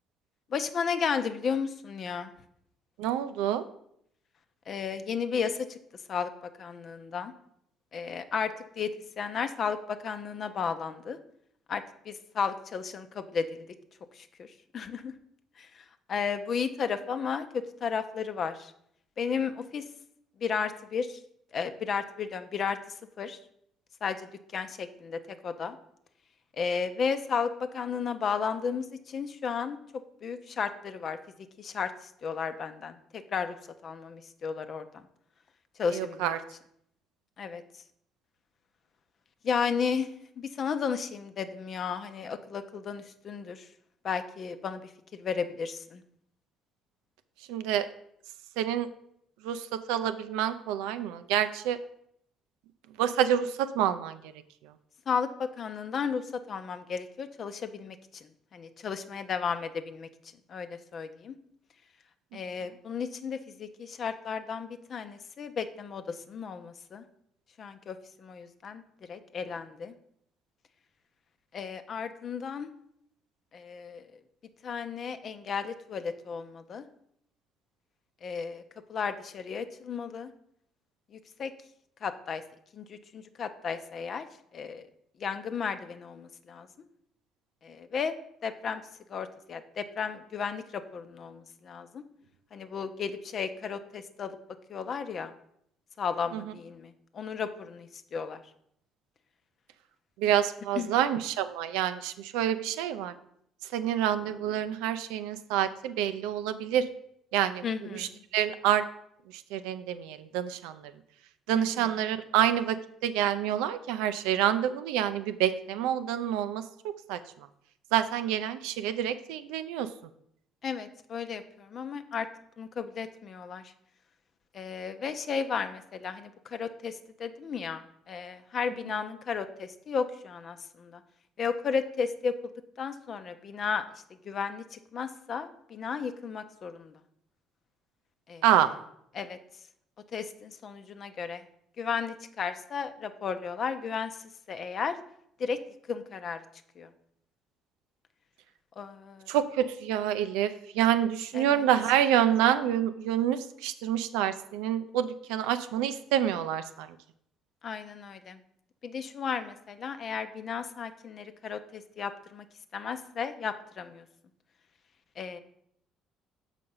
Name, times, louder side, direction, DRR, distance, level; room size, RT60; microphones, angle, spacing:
voice 1, 0.5-2.3 4.7-6.3 6.6-7.3 7.9-11.2 11.7-13.6 14.1-15.1 15.6-18.7 19.2-19.8 20.4-21.2 21.5-22.8 23.2-23.4 24.0-25.8 26.5-29.8 30.2-33.6 33.8-35.0 35.8-36.3 37.4-37.8 39.4-40.1 40.4-43.7 44.0-46.0 55.1-60.1 60.5-61.3 62.3-67.0 67.6-68.8 69.1-70.0 71.5-72.7 73.5-74.2 74.6-76.8 78.2-78.6 78.9-80.3 81.1-81.5 82.0-82.4 82.7-84.2 84.5-84.9 85.2-86.7 87.6-88.1 88.4-88.8 89.1-92.0 92.5-94.4 94.7-95.3 96.0-98.4 100.7-101.0 107.6-108.2 111.5-111.9 120.6-122.3 122.6-123.7 124.5-131.0 131.4-132.3 132.8-133.8 134.2-137.0 138.3-138.4 139.1-139.4 140.1-141.4 141.8-145.0 145.4-145.6 145.9-146.4 146.8-146.9 148.8-149.3 151.3-151.6 157.6-158.4 158.8-162.4 162.7-164.1 165.2-165.4, left 6 dB, 50° left, 9 dB, 0.7 m, -34 dB
voice 2, 3.0-3.6 35.9-36.4 47.5-47.9 48.6-48.9 49.4-51.8 53.0-54.3 54.6-54.7 96.3-96.4 100.2-103.1 103.7-106.9 107.3-107.6 107.9-108.8 109.3-110.9 111.5-112.8 113.0-116.6 117.1-117.5 117.9-119.9 128.9-129.0 138.4-138.7 149.3-157.0, right 10 dB, 75° right, 11 dB, 0.5 m, -27 dB
6.6 x 5.0 x 5.5 m, 0.72 s
hypercardioid pair, 55°, 0 cm